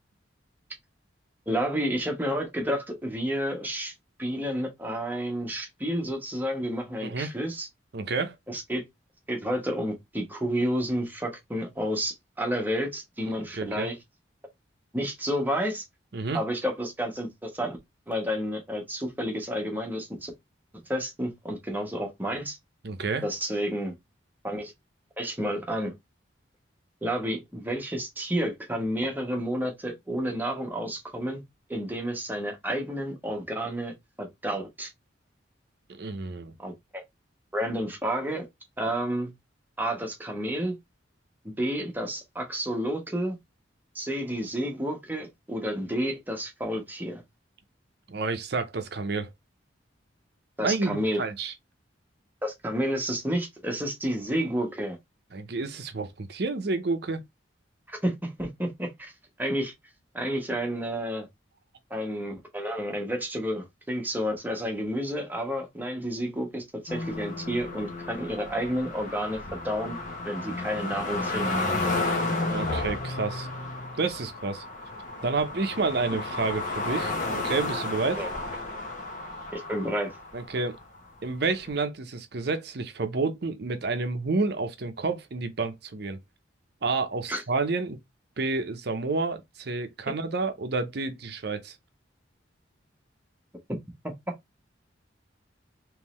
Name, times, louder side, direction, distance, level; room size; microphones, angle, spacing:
voice 1, 1.5-3.9 4.2-7.7 8.5-8.8 9.3-14.0 14.9-15.8 16.3-17.8 18.1-20.3 20.9-22.6 23.2-23.9 24.4-24.7 25.2-25.9 27.0-31.4 31.7-34.9 36.6-37.0 37.5-38.5 38.8-39.3 39.8-40.8 41.4-43.4 43.9-47.2 50.6-51.2 52.4-55.0 57.9-59.1 59.4-59.7 60.1-61.3 61.9-70.0 70.2-71.6 78.2-78.3 79.5-80.1 87.3-87.4, equal, 10° right, 1.0 m, -30 dB
voice 2, 7.9-8.3 13.5-13.9 16.1-16.4 22.8-23.2 35.9-36.5 48.1-49.3 50.6-51.5 55.3-57.2 72.5-73.5 74.0-74.6 75.2-78.2 80.3-80.8 81.2-86.2 86.8-88.0 88.4-91.7, right 3 dB, 60° right, 0.7 m, -29 dB
sound 1, 66.9-81.0 81.7-81.8, left 2 dB, 45° left, 1.0 m, -32 dB
3.7 x 3.1 x 3.0 m
head